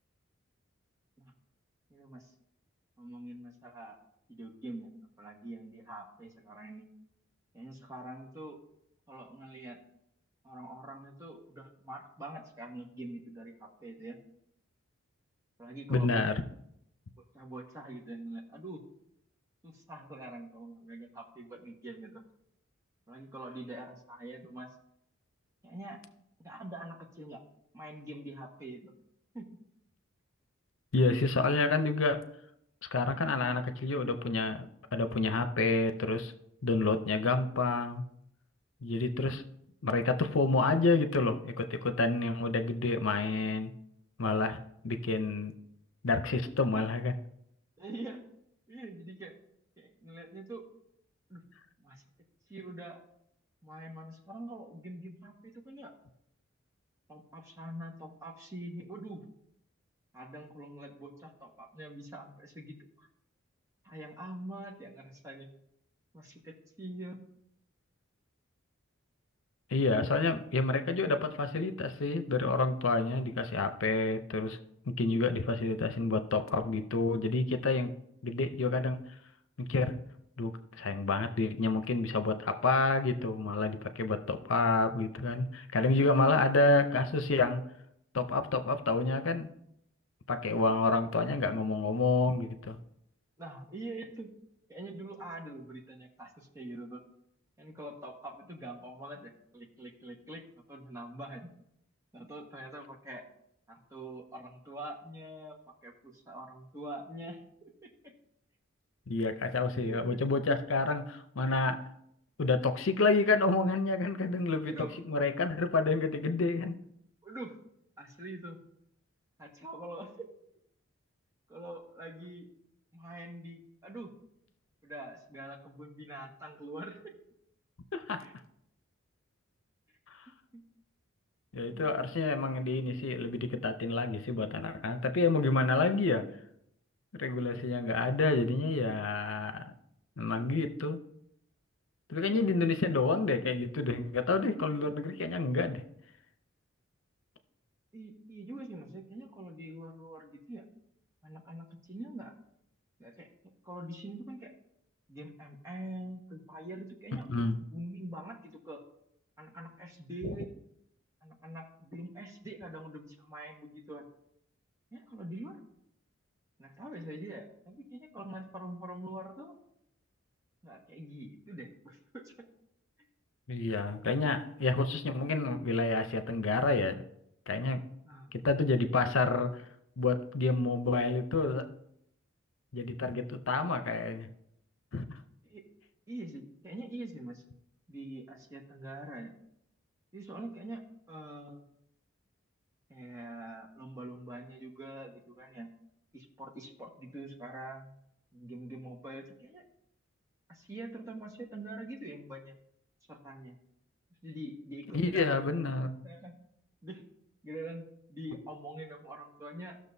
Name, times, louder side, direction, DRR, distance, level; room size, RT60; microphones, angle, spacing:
voice 1, 1.9-2.3 3.0-4.0 4.3-4.9 5.2-6.9 7.5-8.6 9.1-9.8 10.4-14.2 15.6-16.1 17.2-18.8 19.6-22.2 23.1-24.7 25.6-26.0 26.4-27.4 27.7-28.9 29.3-29.6 47.8-48.2 48.7-49.3 49.8-50.6 51.3-51.4 51.8-52.0 52.5-53.0 53.6-55.9 57.1-59.2 60.1-63.1 63.8-65.5 66.1-67.2 93.4-94.3 94.7-97.0 97.6-101.5 102.1-103.3 103.7-108.1 109.7-110.2 114.6-115.1 117.2-117.6 118.0-118.6 119.4-120.3 121.5-122.5 122.9-124.1 124.8-127.1 128.2-128.3 130.5-130.6 131.7-132.0 142.2-142.6 147.9-150.6 151.2-152.3 153.0-153.3 153.6-154.5 155.1-157.3 157.6-158.8 159.4-160.5 161.2-164.1 164.9-165.6 166.6-169.6 170.6-172.5 178.0-178.4 178.9-179.3 185.4-185.7 186.1-187.4 187.9-189.4 190.1-190.8 191.1-191.6 192.9-195.7 196.1-197.9 198.3-199.6 200.5-202.5 203.1-203.6 204.2-205.5 205.8-206.3 206.8-207.0 207.4-209.8, right 1 dB, 15° right, -1 dB, 1.3 m, -45 dB
voice 2, 15.9-16.4 30.9-32.2 32.9-34.7 34.9-36.3 36.6-38.0 38.8-39.4 39.8-43.7 44.2-45.5 46.0-47.2 69.7-74.6 74.9-77.9 78.2-79.0 79.6-79.9 80.4-87.6 88.1-89.5 90.3-92.8 109.1-111.8 112.4-116.7 127.9-128.2 131.5-136.3 137.1-139.7 140.2-141.0 142.1-145.8 157.3-157.6 160.2-160.3 173.5-177.0 177.5-177.8 178.4-179.6 180.0-181.7 182.7-184.3 184.9-185.2 204.9-206.0, left 3 dB, 75° left, 9 dB, 0.6 m, -29 dB
15.5 x 6.3 x 2.7 m, 0.75 s
head